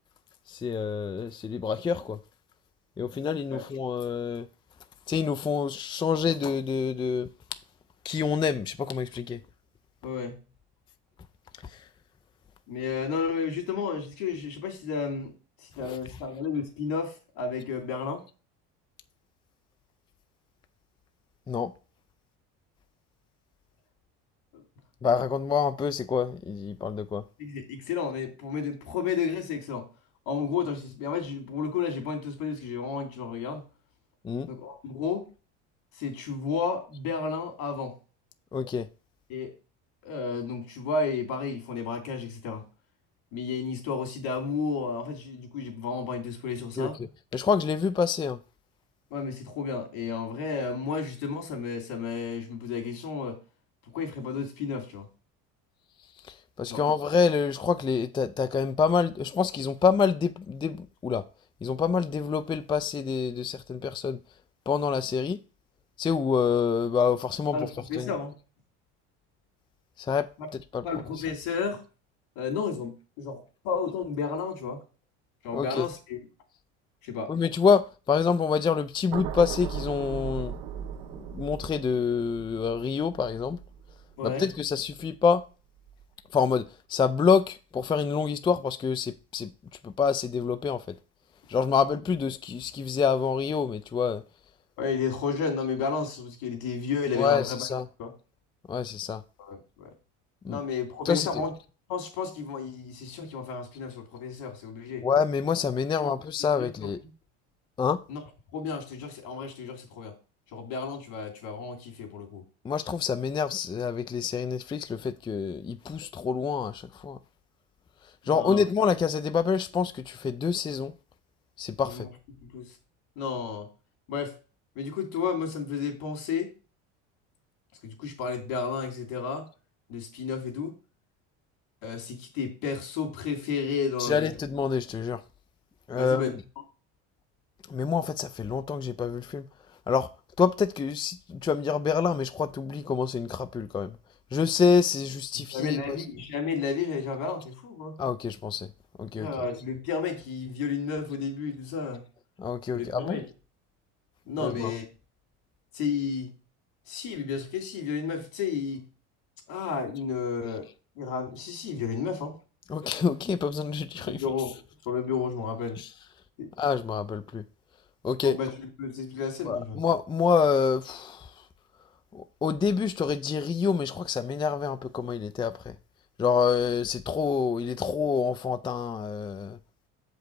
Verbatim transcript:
C'est euh, c'est les braqueurs, quoi. Et au final, ils nous Ouais. font, euh, tu sais, ils nous font changer de, de, de qui on aime. Je sais pas comment expliquer. Ouais. Mais euh, non, non, mais justement, est-ce que- je, je sais pas si t'as si t'as- si t'as regardé le spin-off avec euh, Berlin. Non. Bah raconte-moi un peu, c'est quoi? Il, il parle de quoi? C'est excellent, mais pour mes de- premier degré, c'est excellent. En gros, attends, je- mais en fait, j'ai- pour le coup, là, j'ai pas envie de te spoiler parce que j'ai vraiment envie que tu le regardes. Hmm. Donc, en gros, c'est tu vois Berlin avant. Ok. Et euh, donc, tu vois, et pareil, ils font des braquages, et cetera. Mais il y a une histoire aussi d'amour. En fait, j'ai- du coup, j'ai vraiment pas envie de te spoiler sur Ok, ok. ça. Mais je crois que je l'ai vu passer, hein. Ouais, mais c'est trop bien. Et en vrai, euh, moi, justement, ça me, ça me, je me posais la question, euh, pourquoi ils feraient pas d'autres spin-off, tu vois? Parce Genre, qu'en vrai, le- je crois que les, t'as, t'as quand même pas mal. Je pense qu'ils ont pas mal dé- dé- oula. Ils ont pas mal développé le passé des- de certaines personnes pendant la série. Tu sais, où euh, bah, forcément pas le pour faire tenir. professeur, hein. C'est vrai, Pas, peut-être pas le pas le professeur. professeur. Euh, non, ils ont genre pas autant que Berlin, tu vois. Genre Ok. Berlin, c'est. Je sais Oui, pas. mais tu vois, par exemple, on va dire le petit bout de passé qu'ils ont montré de euh, Rio, par exemple. Bah peut-être Ouais. que ça suffit pas. Enfin, en mode, ça bloque pour faire une longue histoire parce que c'est, c'est, tu peux pas assez développer en fait. Genre, je me rappelle plus de ce qu'il ce qu'il faisait avant Rio, mais tu vois. Ouais, il est trop jeune. Non, mais Berlin, c'est parce qu'il était vieux, il avait un Ouais, vrai c'est bac, ça. tu vois. Ouais, c'est ça. Ouais, ouais. Mm. Non, mais Toi, professeur, c'était. moi, je pense, je pense qu'ils vont. ils- C'est sûr qu'ils vont faire un spin-off sur le professeur, c'est obligé. Ouais, mais moi, ça m'énerve un peu ça avec les. Hein? Non, trop bien, je te jure que c'est. En vrai, je te jure que c'est trop bien. Genre Berlin, tu vas, tu vas vraiment kiffer pour le coup. Moi, je trouve ça m'énerve c'est avec les séries Netflix le fait qu'ils poussent trop loin à chaque fois. Genre, Non. honnêtement, La Casa des Papel, je pense que tu fais deux saisons, c'est Je parfait. m'en fous tous. Non. Bref. Mais du coup, toi, moi, ça me faisait penser. Parce que du coup, je parlais de Berlin, et cetera. De spin-off et tout. Euh, c'est qui tes persos préférés dans la J'allais vie? te demander, je te jure. Vas-y, Euh, bah, mais moi, en fait, ça fait longtemps que j'ai pas vu le film. Alors, toi, peut-être que si tu vas me dire Berlin, mais je crois que t'oublies comment c'est une crapule quand même. Je sais, c'est jamais de justifié la parce que. vie, jamais de la vie, j'allais dire Berlin, t'es fou, quoi. Ah, ok, je pensais. Ok, ok. Ah, c'est le pire mec qui viole une meuf au début et tout ça. Ah, ok, ok. Le Ah pire bon? mec. Non, Ouais, je vois. mais. Tu sais, il- si, mais bien sûr que si, il viole une meuf. Tu sais, il. Ah, une. euh, il ram- Si, si, il viole une meuf, hein. Ok, ok, pas besoin de le dire. il faut- Bureau. Sur le bureau, je me rappelle. Ah, je me rappelle plus. Ok. Bon, bah, tu peux t'expliquer la scène, Bah, déjà. moi, moi euh, pff, au début, je t'aurais dit Rio, mais je crois que ça m'énervait un peu comment il était après. Genre, euh, c'est trop, il est trop enfantin. euh.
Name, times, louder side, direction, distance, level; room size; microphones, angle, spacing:
voice 1, 0.5-2.2 3.0-4.5 5.1-7.3 8.0-9.4 11.6-11.8 15.8-16.0 21.5-21.7 25.0-27.2 34.2-34.5 38.5-38.9 46.8-47.1 47.3-48.4 56.2-61.2 61.6-64.2 64.7-65.4 66.0-67.6 68.0-68.1 70.0-70.3 70.7-70.8 75.5-75.9 77.3-80.5 81.1-83.6 84.2-85.4 86.3-89.5 89.8-91.0 91.5-94.2 97.1-97.9 98.7-99.2 100.4-100.6 101.0-101.4 105.0-107.0 107.8-108.0 112.6-117.2 118.3-120.9 121.6-122.1 134.0-135.2 135.9-136.3 137.7-139.4 139.9-140.1 140.4-144.0 144.3-146.1 148.0-148.7 149.0-149.3 152.4-153.2 154.4-154.7 162.7-164.2 165.8-165.9 166.6-167.4 168.0-168.4 169.5-171.3 172.1-175.8 176.2-179.6, left 6 dB, 15° left, 0.4 m, -27 dB
voice 2, 10.0-10.4 12.7-15.3 15.6-18.2 24.5-24.6 27.4-29.8 30.3-33.6 34.5-35.2 35.9-37.9 39.3-39.5 40.0-42.6 43.3-47.0 49.1-53.4 53.9-55.1 56.7-56.9 67.5-68.3 70.4-70.5 70.8-71.8 72.4-74.8 75.4-76.2 77.0-77.3 84.2-84.5 94.8-97.6 98.0-98.1 99.4-99.9 100.5-101.5 101.9-105.0 106.0-106.1 106.6-106.7 108.1-108.2 108.5-110.1 110.5-112.4 118.2-118.6 121.9-122.1 122.4-122.8 123.2-123.7 124.1-124.3 124.7-126.5 127.8-129.4 129.9-130.7 131.8-134.3 136.0-136.3 145.3-148.0 149.1-152.0 152.7-153.2 154.3-154.9 155.7-156.3 156.9-158.8 159.5-160.6 161.0-162.4 164.0-164.5 164.8-165.8 166.4-166.5 168.2-169.8, left 5 dB, 75° left, 2.7 m, -32 dB
sound 1, 79.1-85.4 85.8-86.1, right 8 dB, 75° right, 1.0 m, -38 dB
6.5 x 5.3 x 4.6 m
supercardioid pair, 100°, 34 cm